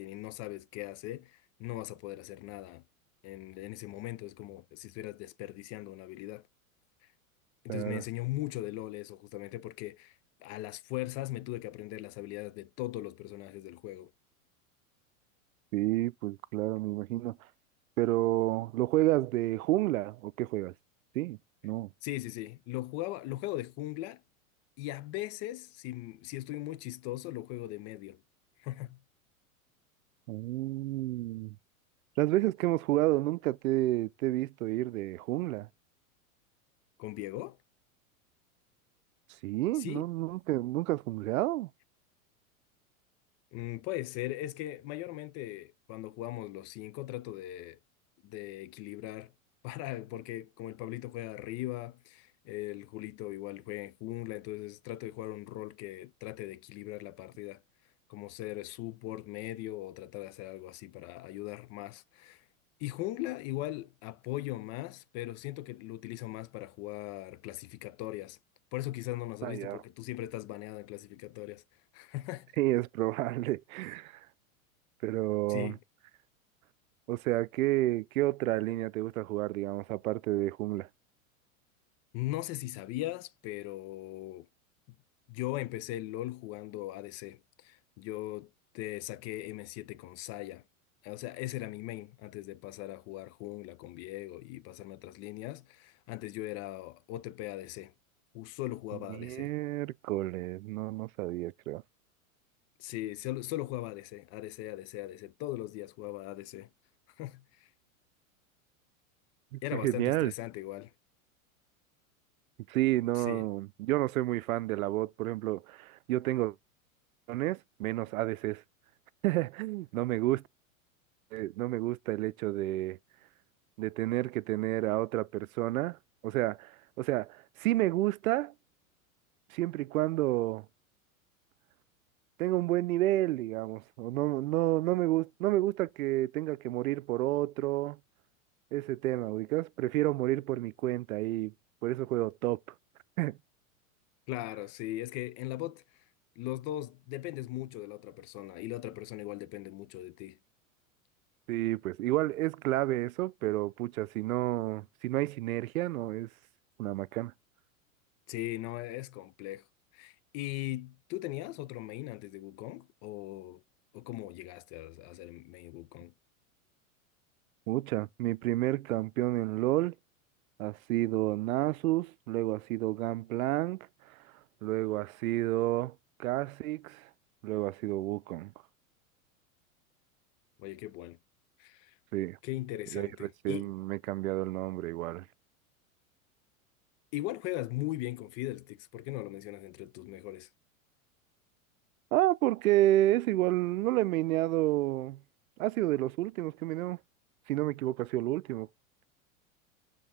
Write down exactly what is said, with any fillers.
y no sabes qué hace, no vas a poder hacer nada en, en ese momento. Es como si estuvieras desperdiciando una habilidad. Entonces me Claro. enseñó mucho de LOL eso, justamente porque a las fuerzas me tuve que aprender las habilidades de todos los personajes del juego. Sí, pues claro, me imagino. Pero, ¿lo juegas de jungla o qué juegas? Sí, no. Sí, sí, sí. Lo jugaba, lo juego de jungla y a veces, si, si estoy muy chistoso, lo juego de medio. Mm. Las veces que hemos jugado nunca te, te he visto ir de jungla. ¿Con Diego? Sí, no, Sí, nunca, nunca has jungleado. mm, puede ser. Es que mayormente cuando jugamos los cinco trato de, de equilibrar para, porque como el Pablito juega arriba, el Julito igual juega en jungla, entonces trato de jugar un rol que trate de equilibrar la partida, como ser support medio o tratar de hacer algo así para ayudar más. Y jungla igual apoyo más, pero siento que lo utilizo más para jugar clasificatorias. Por eso quizás no nos has Ah, visto, ya. porque tú siempre estás baneado en clasificatorias. Sí, es probable. Pero, Sí, o sea, ¿qué, qué otra línea te gusta jugar, digamos, aparte de jungla? no sé si sabías, pero yo empecé el LOL jugando A D C. Yo te saqué M siete con Saya. O sea, ese era mi main antes de pasar a jugar jungla con Viego y pasarme a otras líneas. Antes yo era O T P A D C. Solo jugaba A D C. Miércoles, no, no sabía, creo. Sí, solo, solo jugaba A D C, A D C, A D C, A D C. Todos los días jugaba A D C. Era Qué bastante genial. estresante igual. Sí, Sí, no, yo no soy muy fan de la bot. Por ejemplo, yo tengo drones menos A D Cs. No me gusta, eh, no me gusta el hecho de, de tener que tener a otra persona. O sea, o sea, sí me gusta siempre y cuando tenga un buen nivel, digamos. O no, no, no me gusta, no me gusta que tenga que morir por otro. Ese tema, ubicas. Prefiero morir por mi cuenta y por eso juego top. claro, sí. Es que en la bot los dos dependes mucho de la otra persona y la otra persona igual depende mucho de ti. Sí, pues igual es clave eso, pero pucha, si no, si no hay sinergia, no es una macana. Sí, no, es complejo. ¿Y tú tenías otro main antes de Wukong? ¿O, o cómo llegaste a, a ser main Wukong? Pucha, mi primer campeón en LOL ha sido Nasus, luego ha sido Gangplank, luego ha sido Kha'Zix, luego ha sido Wukong. Oye, qué bueno. Sí, Qué y ahí interesante. Y recién me he cambiado el nombre igual. igual juegas muy bien con Fiddlesticks. ¿Por qué no lo mencionas entre tus mejores? Ah, porque es igual, no lo he maineado, ha sido de los últimos que he maineado. Si no me equivoco, ha sido el último.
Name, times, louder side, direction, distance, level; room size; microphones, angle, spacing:
voice 1, 0.0-2.8 3.2-6.4 7.6-10.1 10.4-14.1 22.0-24.2 24.8-28.2 28.6-29.0 37.0-37.6 39.7-40.1 43.5-47.8 48.2-49.3 49.6-57.6 58.1-62.4 62.8-68.4 68.7-71.6 71.9-72.5 75.5-75.8 82.1-84.5 85.3-88.5 88.7-90.6 91.0-97.9 98.3-99.5 102.8-106.7 107.2-107.7 109.6-110.9 113.2-113.5 144.3-145.8 146.4-150.4 158.3-159.6 159.9-163.6 163.9-166.1 180.6-181.2 181.6-181.9 182.4-183.7 187.1-190.5, left 16 dB, 35° left, 0.6 m, -39 dB
voice 2, 7.7-8.0 15.7-17.4 18.0-20.7 21.1-21.4 21.6-21.9 30.3-31.6 32.2-35.7 39.4-41.7 69.4-69.8 72.6-74.2 75.0-75.8 77.1-80.9 99.2-101.8 109.5-110.3 112.7-116.5 117.3-118.6 119.2-120.4 121.3-123.0 123.8-126.0 126.2-128.5 129.5-130.7 132.4-138.0 138.7-141.5 141.8-142.6 143.2-143.4 151.5-156.3 156.8-157.3 167.7-169.9 170.6-173.9 174.6-175.9 176.2-177.1 177.4-178.5 182.1-182.4 182.9-185.2 192.1-195.2 195.6-197.0 197.5-198.7, right 17 dB, 75° right, 0.6 m, -30 dB
7.0 x 3.7 x 3.7 m
hypercardioid pair, 115°, 42 cm